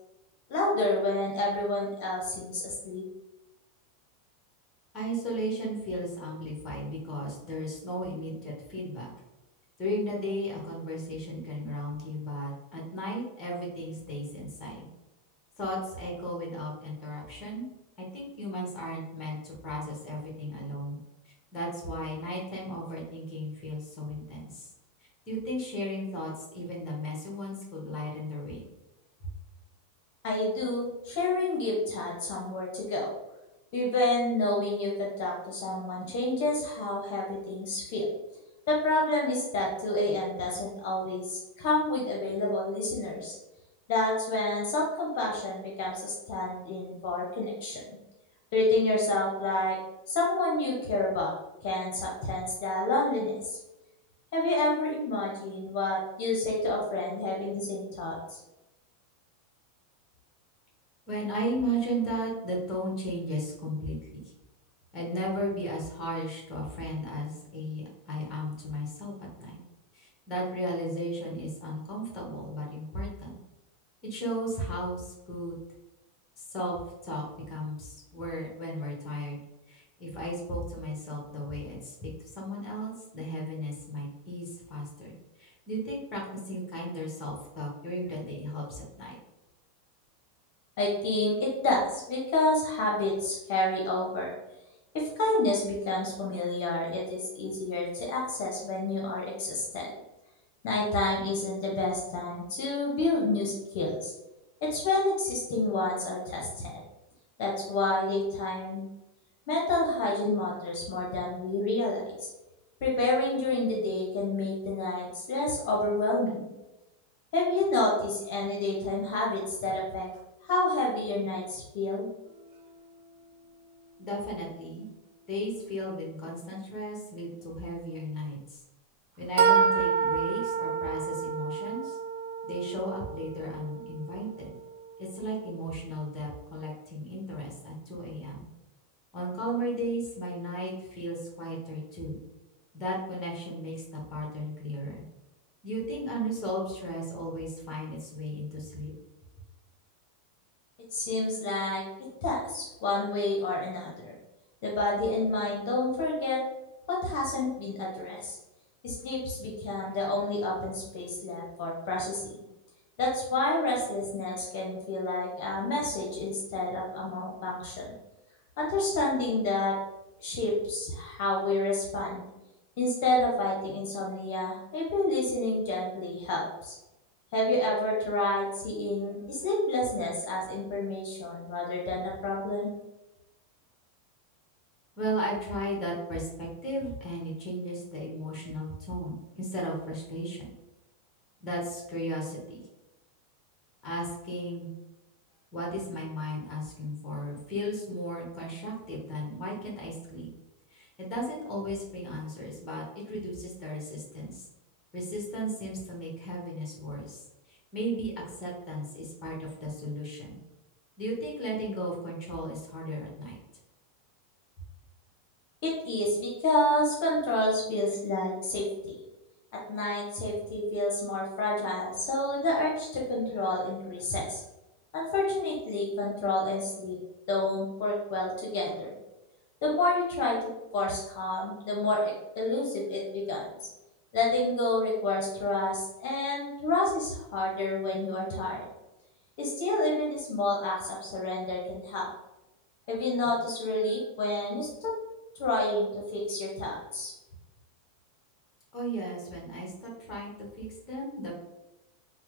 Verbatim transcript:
louder when everyone else seems asleep. Isolation feels amplified because there's no immediate feedback. During the day, a conversation can ground you, but at night, everything stays inside. Thoughts echo without interruption. I think humans aren't meant to process everything alone. That's why nighttime overthinking feels so intense. Do you think sharing thoughts, even the messy ones, could lighten the weight? I do. Sharing gives thoughts somewhere to go. Even knowing you can talk to someone changes how heavy things feel. The problem is that two a m doesn't always come with available listeners. That's when self compassion becomes a stand in for connection. Treating yourself like someone you care about can subtend the loneliness. Have you ever imagined what you say to a friend having the same thoughts? When I imagine that, the tone changes completely. I'd never be as harsh to a friend as a, I am to myself at night. That realization is uncomfortable but important. It shows how smooth self-talk becomes where, when we're tired. If I spoke to myself the way I'd speak to someone else, the heaviness might ease faster. Do you think practicing kinder self-talk during the day helps at night? I think it does because habits carry over. If kindness becomes familiar, it is easier to access when you are exhausted. Nighttime isn't the best time to build new skills. It's when existing ones are tested. That's why daytime mental hygiene matters more than we realize. Preparing during the day can make the nights less overwhelming. Have you noticed any daytime habits that affect how heavy your nights feel? Definitely. Days filled with constant stress lead to heavier nights. When I don't take breaks or process emotions, they show up later uninvited. It's like emotional debt collecting interest at two a m. On calmer days, my night feels quieter too. That connection makes the pattern clearer. Do you think unresolved stress always finds its way into sleep? It seems like it does, one way or another. The body and mind don't forget what hasn't been addressed. Sleeps become the only open space left for processing. That's why restlessness can feel like a message instead of a malfunction. Understanding that shapes how we respond. Instead of fighting insomnia, maybe listening gently helps. Have you ever tried seeing sleeplessness as information rather than a problem? Well, I've tried that perspective and it changes the emotional tone instead of frustration. That's curiosity. Asking, what is my mind asking for, feels more constructive than why can't I sleep? It doesn't always bring answers, but it reduces the resistance. Resistance seems to make heaviness worse. Maybe acceptance is part of the solution. Do you think letting go of control is harder at night? It is because control feels like safety. At night, safety feels more fragile, so the urge to control increases. Unfortunately, control and sleep don't work well together. The more you try to force calm, the more e- elusive it becomes. Letting go requires trust, and trust is harder when you are tired. Still, even small acts of surrender can help. Have you noticed relief when you stop trying to fix your thoughts? Oh yes, when I stop trying to fix them, the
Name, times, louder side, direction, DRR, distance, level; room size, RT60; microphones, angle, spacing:
voice 1, 0.5-3.0 30.2-33.1 33.7-38.1 38.7-43.3 43.9-47.8 48.5-49.8 50.1-51.3 51.6-53.6 54.3-58.4 90.8-94.3 94.9-99.9 100.6-104.1 104.6-106.8 107.4-108.9 109.5-112.3 112.8-116.5 117.3-120.1 120.4-122.1 150.9-154.2 154.6-156.4 156.9-158.4 158.8-162.3 163.0-167.9 168.6-169.8 170.2-172.2 172.8-176.7 177.3-182.7 215.6-218.9 219.7-224.4 224.9-227.0 227.3-229.0 229.6-233.7 234.1-238.6 239.4-242.1 242.9-244.9 245.4-247.1, left 2 dB, 60° left, -2 dB, 0.8 m, -29 dB
voice 2, 4.9-9.1 9.8-14.9 15.6-17.7 18.0-21.0 21.2-24.7 25.3-28.6 61.1-64.2 64.9-69.6 69.9-73.3 74.0-75.6 76.5-79.4 79.7-85.1 85.4-89.1 124.0-124.9 125.3-128.6 129.2-132.0 132.4-134.6 135.0-138.5 139.1-142.2 142.7-145.0 145.6-148.9 185.0-190.4 191.4-192.6 193.8-194.7 195.5-200.3 200.7-204.4 204.9-207.2 207.5-210.4 211.0-213.4 248.7-251.3, equal, 30° left, -1 dB, 1.1 m, -35 dB
sound 1, 122.3-122.6 129.4-135.1, right 6 dB, 65° right, 0.5 m, -29 dB
3.2 x 2.1 x 3.0 m, 0.97 s
supercardioid pair, 140°, 0 cm